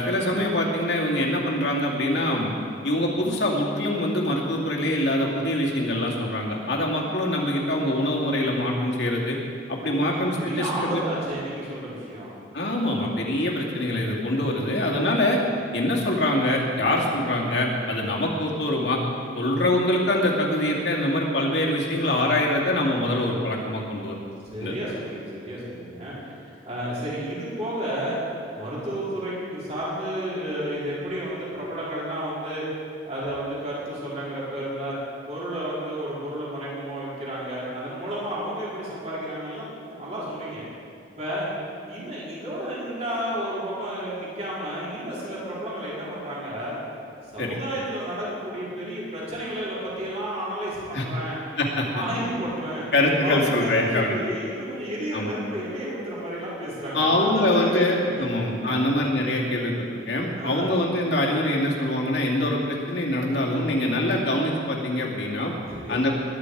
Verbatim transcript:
சில சமயம் பார்த்தீங்கன்னா, இவங்க என்ன பண்றாங்க அப்படின்னா, இவங்க புதுசா முற்றிலும் வந்து மருத்துவத் துறையிலே இல்லாத புதிய விஷயங்கள்லாம் சொல்றாங்க. அத மக்களும் நம்பிக்கிட்டு அவங்க உணவு முறையில மாற்றம் செய்றது. அப்படி மாற்றம் இது செஞ்ச சில பேர் ஆபத்தாச்சே நீங்க சொல்ற விஷயம். ஆமாமா. பெரிய பிரச்சனைகள இது கொண்டு வருது. அதனால என்ன சொல்றாங்க? யார் சொல்றாங்க? அது நமக்கு ஒத்து வருமா? சொல்றவங்களுக்கு அந்த தகுதி இருக்கு. அந்த மாரி பல்வேறு விஷயங்கள ஆராய்றத நம்ம முதல்ல ஒரு பழக்கமா கொண்டு வரணும். இந்த சரியா இதுல. சொன்னீங்க, சரியா சொன்னீங்க. அ சரி இது போக மருத்துவத்துறைக்கு சார்ந்து இது எப்படி வந்து பிரபலங்கள்லாம் வந்து அத வந்து கருத்து சொல்றேங்கிற பேர்ல பொருள வந்து ஒரு பொருள மறைமுகமா விக்கிறாங்க. அதன் மூலமா அவங்க எப்படி சம்பாதிக்கிறாங்கலாம் நல்லா சொன்னீங்க. இப்ப இன்னும் இதோட நின்னா ஒரு பக்கம் நிக்காம, இன்னும் சில பிரபலங்கள் என்ன பண்றாங்க, சரி. சமுதாயத்துல நடக்கக்கூடிய பெரிய பிரச்சனைகள பத்தியெல்லாம் அனலைஸ் பண்றேன், ஆய்வு பண்றேன் கருத்துக்கள் சொல்றேன். அப்படின்னு சொல்லி கரெக்ட். இந்த மாரி எளிய ஆமா. நெருப்புல எண்ணெய ஊத்துற மாரிலாம் பேசுறாங்க. அவங்க அதெல்லாம் வந்து சரியா? ம் அந்த மாரி நெறைய கேள்விப்பட்டுருக்கேன். அவங்க வந்து இந்த அறிவுரை என்ன சொல்லுவாங்கன்னா, எந்த ஒரு பிரச்சனை நடந்தாலும் நீங்க நல்லா கவனிச்சு பார்த்தீங்க அப்படின்னா, அந்த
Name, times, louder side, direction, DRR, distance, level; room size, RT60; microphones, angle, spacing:
voice 1, 0.0-2.5 2.8-9.4 9.7-11.1 12.5-15.4 15.7-19.0 19.3-24.2 24.6-24.8 47.4-47.6 50.9-51.0 51.6-52.0 52.9-54.2 55.1-55.3 56.9-65.5 65.9-66.1, left 1 dB, 65° left, -2 dB, 2.5 m, -24 dB
voice 2, 9.8-12.3 19.3-19.5 24.5-28.2 28.5-32.6 33.0-35.0 35.3-40.6 41.2-41.5 41.9-46.8 47.3-51.4 51.9-52.8 53.2-58.9 60.3-60.7 65.7-66.0, right 1 dB, 35° right, -8 dB, 4.5 m, -32 dB
21.5 x 10.5 x 4.9 m, 2.4 s
head